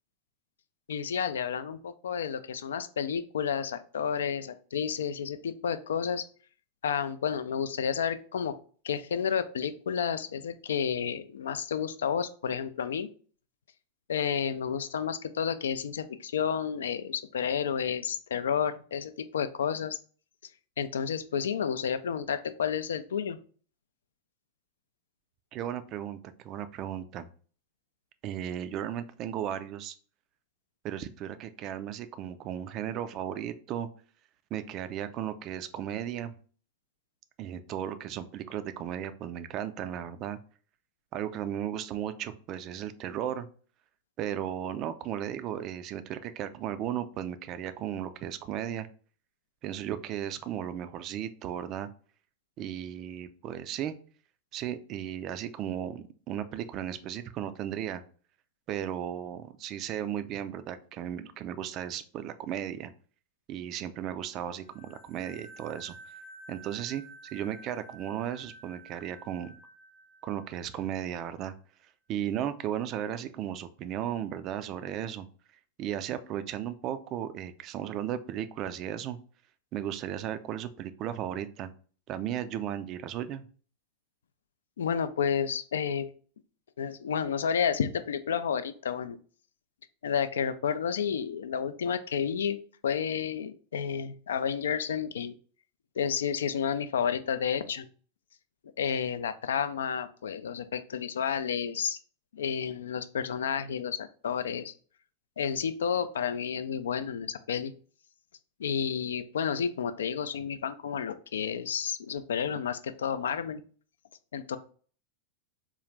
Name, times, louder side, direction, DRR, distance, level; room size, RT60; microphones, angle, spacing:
voice 1, 0.9-6.2 6.8-8.5 8.8-13.1 14.1-20.0 20.8-23.4 84.8-86.1 86.8-89.2 90.0-92.6 92.8-95.4 96.0-97.9 98.8-102.0 102.3-104.7 105.4-107.7 108.6-113.6 114.3-114.6, left 7 dB, 65° left, 11 dB, 0.3 m, -31 dB
voice 2, 25.5-26.2 26.4-27.3 28.2-30.0 30.8-33.9 34.5-36.3 37.4-40.4 41.1-43.5 44.2-48.9 49.6-51.9 52.6-54.0 54.5-58.0 58.7-62.9 63.5-66.0 66.5-67.0 67.3-69.5 70.2-71.5 72.1-75.3 75.8-79.2 79.7-81.7 82.1-83.4, right 10 dB, 35° right, 11 dB, 0.3 m, -35 dB
sound 1, 64.7-71.1, right 2 dB, 65° right, 0.8 m, -51 dB
3.8 x 2.4 x 3.1 m, 0.42 s
figure-of-eight pair, 90°, 0 cm